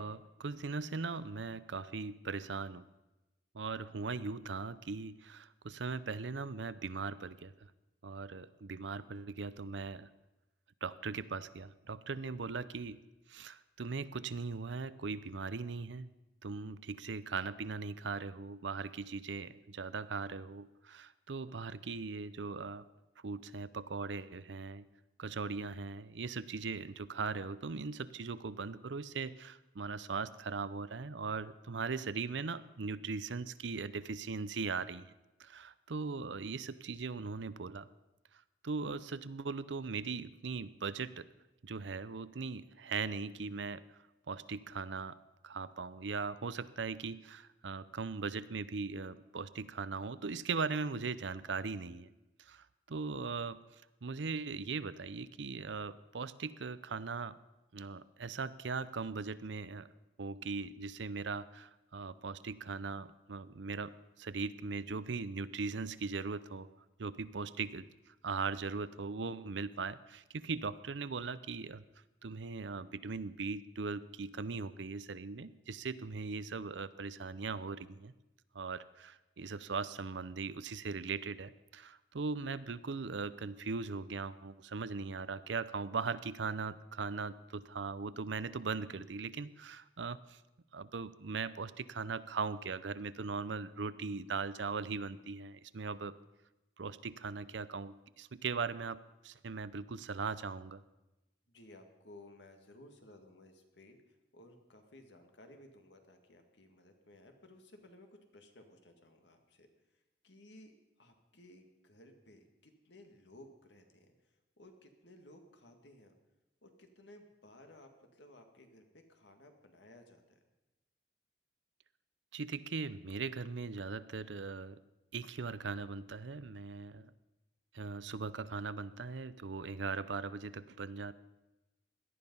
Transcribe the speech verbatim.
अ, कुछ दिनों से ना मैं काफ़ी परेशान हूँ और हुआ यूँ था कि कुछ समय पहले ना मैं बीमार पड़ गया था और बीमार पड़ गया तो मैं डॉक्टर के पास गया। डॉक्टर ने बोला कि तुम्हें कुछ नहीं हुआ है, कोई बीमारी नहीं है, तुम ठीक से खाना-पीना नहीं खा रहे हो, बाहर की चीज़ें ज़्यादा खा रहे हो, तो बाहर की ये जो अ, फूड्स हैं, पकौड़े हैं, कचौड़ियाँ हैं, ये सब चीज़ें जो खा रहे हो तुम, इन सब चीज़ों को बंद करो, इससे तुम्हारा स्वास्थ्य खराब हो रहा है और तुम्हारे शरीर में ना न्यूट्रिशंस की अ, डेफ़िशिएंसी आ रही है। तो ये सब चीज़ें उन्होंने बोला। तो अ, सच बोलूँ तो मेरी उतनी बजट जो है वो उतनी है नहीं कि मैं पौष्टिक खाना खा पाऊँ या हो सकता है कि अ, कम बजट में भी अ, पौष्टिक खाना हो, तो इसके बारे में मुझे जानकारी नहीं है। तो अ, मुझे ये बताइए कि अ, पौष्टिक खाना अ, ऐसा क्या कम बजट में अ, हो कि जिससे मेरा अ, पौष्टिक खाना अ, मेरा शरीर में जो भी न्यूट्रिशंस की ज़रूरत हो, जो भी पौष्टिक आहार ज़रूरत हो, वो मिल पाए? क्योंकि डॉक्टर ने बोला कि अ, तुम्हें अ, विटामिन बी ट्वेल्व की कमी हो गई है शरीर में, जिससे तुम्हें ये सब अ, परेशानियाँ हो रही हैं और ये सब स्वास्थ्य संबंधी उसी से रिलेटेड है। तो मैं बिल्कुल अ, कन्फ्यूज़ हो गया हूँ, समझ नहीं आ रहा क्या खाऊँ? बाहर की खाना खाना तो था, वो तो मैंने तो बंद कर दी, लेकिन अ, अब मैं पौष्टिक खाना खाऊँ क्या? घर में तो नॉर्मल रोटी, दाल-चावल ही बनती है, इसमें अब पौष्टिक खाना क्या खाऊँ? इसके बारे में आपसे मैं बिल्कुल सलाह चाहूँगा। जी, आपको मैं ज़रूर सलाह दूँगा इस पे और काफ़ी जानकारी भी दूँगा ताकि आपकी मदद में आए। पर उससे पहले मैं कुछ प्रश्न पूछना चाहूँगा आपसे कि आपके घर पे कितने लोग रहते हैं? और कितने लोग खाते हैं? और कितने बार आप मतलब आपके घर पे खाना बनाया जाता है? जी देखिए, मेरे घर में ज़्यादातर अ, एक ही बार खाना बनता है। मैं अ, सुबह का खाना बनता है, तो ग्यारह बारह बजे तक बन जाता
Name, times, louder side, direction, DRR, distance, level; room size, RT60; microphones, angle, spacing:
voice 1, 0.0-2.9 3.5-7.7 8.0-10.1 10.8-13.0 13.3-16.1 16.4-22.9 23.2-24.9 25.2-35.1 35.4-37.9 38.6-41.3 41.6-43.8 44.3-45.2 45.4-52.1 52.4-53.6 54.0-57.4 57.7-59.9 60.2-63.9 64.2-66.7 67.0-71.8 72.2-78.1 78.5-90.4 90.7-96.2 96.8-100.8 122.3-124.8 125.1-127.1 127.7-131.2, right 4 dB, 90° right, 16 dB, 0.6 m, -39 dB
voice 2, 101.5-108.1 108.3-109.7 109.9-116.1 116.6-120.4, left 1 dB, 80° left, 5 dB, 2.0 m, -58 dB
17.5 x 12.0 x 5.5 m, 1.0 s
head